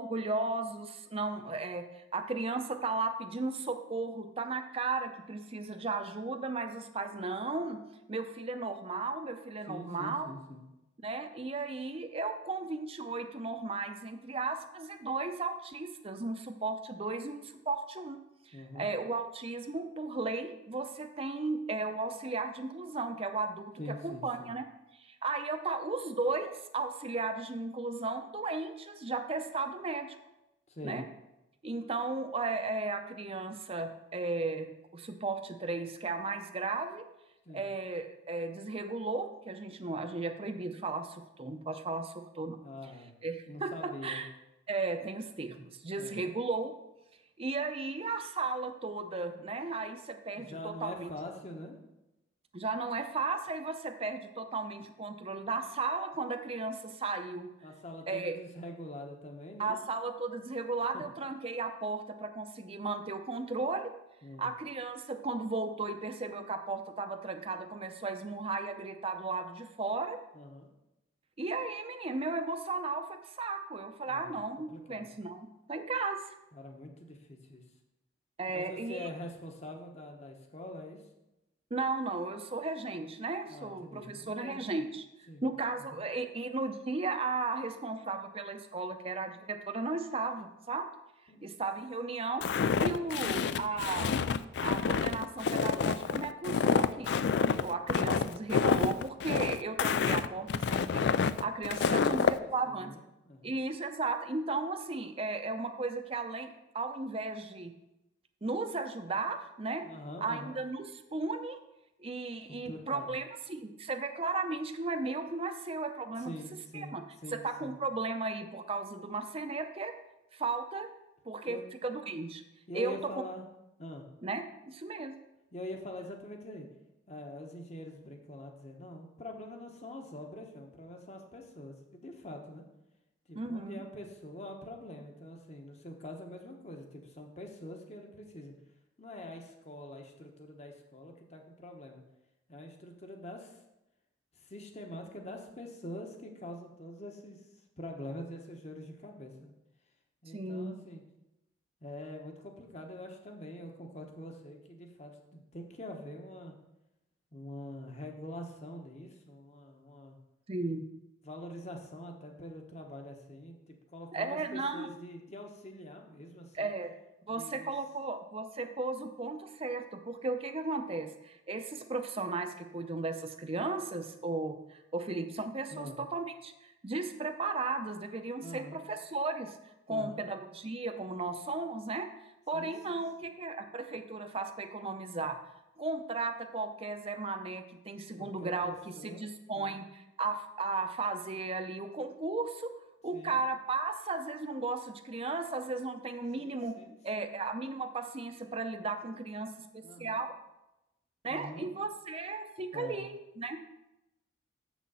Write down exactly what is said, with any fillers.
orgulhosos, não, é, a criança está lá pedindo socorro, está na cara que precisa de ajuda, mas os pais, não, meu filho é normal, meu filho é sim, normal, sim, sim, sim. Né? E aí eu com vinte e oito normais, entre aspas, e dois autistas, um suporte dois e um suporte um. Uhum. É, o autismo, por lei, você tem é, o auxiliar de inclusão, que é o adulto sim, que acompanha, sim, sim. né? Aí eu tá, os dois auxiliares de inclusão doentes, já testado médico, sim. né? Então, é, é, a criança, é, o suporte três, que é a mais grave, É, é, desregulou, que a gente não, a gente é proibido falar surtou, não pode falar surtou, não. Ah, é, não sabia. É, tem os termos. Desregulou, é. E aí a sala toda, né? Aí você perde Já totalmente. Já não é fácil, né? Já não é fácil, aí você perde totalmente o controle da sala. Quando a criança saiu. A sala toda é, desregulada também, né? A sala toda desregulada, eu tranquei a porta para conseguir manter o controle. Hum. A criança, quando voltou e percebeu que a porta estava trancada, começou a esmurrar e a gritar do lado de fora. Uhum. E aí, menina, meu emocional foi pro saco. Eu falei, ah, não, não penso não, tô em casa. Era muito difícil isso. É, Mas você e... é responsável da, da escola, é isso? Não, não, eu sou regente, né? Ah, sou professora regente. Sim. No caso, e, e no dia a responsável pela escola, que era a diretora, não estava, sabe? Estava em reunião e o, a, a coordenação pedagógica me acusou que a criança desregulou porque eu tranquei a porta e a criança não desregulava antes. E isso, exato. Então, assim, é, é uma coisa que além, ao invés de nos ajudar, né, uhum, ainda uhum. nos pune e, e problema, assim, você vê claramente que não é meu, que não é seu, é problema sim, do sistema. Sim, sim, você está com um problema aí por causa do marceneiro, porque falta, porque fica doente. Eu, eu tô falar... com... Ah. Né? Isso mesmo. E eu ia falar exatamente aí. Ah, os engenheiros brincam lá dizendo, não, o problema não são as obras, não, o problema são as pessoas. E de fato, né? Tipo, uhum. onde é a pessoa, há problema. Então, assim, no seu caso é a mesma coisa. Tipo, são pessoas que ele precisa. Não é a escola, a estrutura da escola que está com problema. É a estrutura das, sistemática das pessoas que causam todos esses problemas e esses dores de cabeça. Sim. Então, assim, é muito complicado. Eu acho também, eu concordo com você, que de fato tem que haver uma, uma regulação disso, uma... uma... Sim. valorização até pelo trabalho assim, tipo, colocar é, as pessoas de, de auxiliar mesmo assim. É, você isso. colocou, você pôs o ponto certo, porque o que que acontece? Esses profissionais que cuidam dessas crianças, o, o Felipe, são pessoas uhum. totalmente despreparadas, deveriam uhum. ser professores com uhum. pedagogia, como nós somos, né? Porém, sim, não, sim. o que que a prefeitura faz para economizar? Contrata qualquer Zé Mané que tem segundo uhum. grau, que se dispõe A, a fazer ali o concurso, o sim. cara passa, às vezes não gosta de criança, às vezes não tem o mínimo, é, a mínima paciência para lidar com criança especial, uhum. né? Uhum. E você fica uhum. ali, né?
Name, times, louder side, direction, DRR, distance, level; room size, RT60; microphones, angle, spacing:
voice 1, 0.0-7.8 8.1-10.3 11.0-18.2 18.5-23.7 24.0-24.6 25.0-30.2 30.8-31.0 31.6-37.0 37.5-42.6 43.2-44.3 44.7-46.7 47.4-51.1 52.5-57.5 58.1-58.4 59.6-63.9 64.4-70.2 71.4-76.4 78.4-79.1 81.7-85.0 85.4-90.9 91.4-92.5 92.8-94.2 94.6-97.1 97.4-101.1 101.4-102.9 103.4-106.5 106.7-107.7 108.4-109.9 110.2-110.8 111.1-111.6 112.0-116.4 116.7-117.0 117.3-119.9 120.3-120.9 121.3-122.4 122.7-123.1 124.2-125.1 133.3-133.8 150.3-150.7 160.5-160.8 164.1-164.9 166.5-166.9 167.3-179.6 179.9-182.1 182.5-185.4 185.8-188.7 189.0-192.7 193.0-196.7 197.0-200.3 201.2-203.6, right 3 dB, 30° right, 8 dB, 0.6 m, -35 dB
voice 2, 9.7-10.6 18.5-18.9 23.8-24.5 30.7-31.0 37.4-37.6 42.6-43.1 43.5-44.2 46.0-46.3 50.3-51.8 57.6-59.8 60.9-61.0 64.2-64.5 70.3-70.7 74.1-74.4 74.7-75.2 76.5-77.6 78.5-81.0 83.5-84.6 85.3-85.5 85.8-86.0 91.3-91.5 101.8-103.5 109.8-110.6 112.5-113.2 116.2-117.0 117.2-117.8 121.5-121.6 122.7-123.4 123.8-124.1 125.5-126.7 127.1-132.6 133.3-138.5 139.0-142.0 142.5-143.6 144.4-147.4 147.8-149.5 150.2-151.0 151.8-156.5 157.3-160.2 161.2-166.7 167.3-167.7 175.7-176.0 178.4-178.8 179.9-180.2 182.5-183.3 188.2-189.3 189.5-189.8 193.1-193.4 196.3-197.3 199.8-200.2 201.2-201.7 202.7-203.0, left 1 dB, 35° left, 4 dB, 1.0 m, -45 dB
Walk footsteps, 92.4-102.4, left 6 dB, 60° left, 0.3 m, -28 dB
7.3 x 6.2 x 5.5 m, 0.92 s
head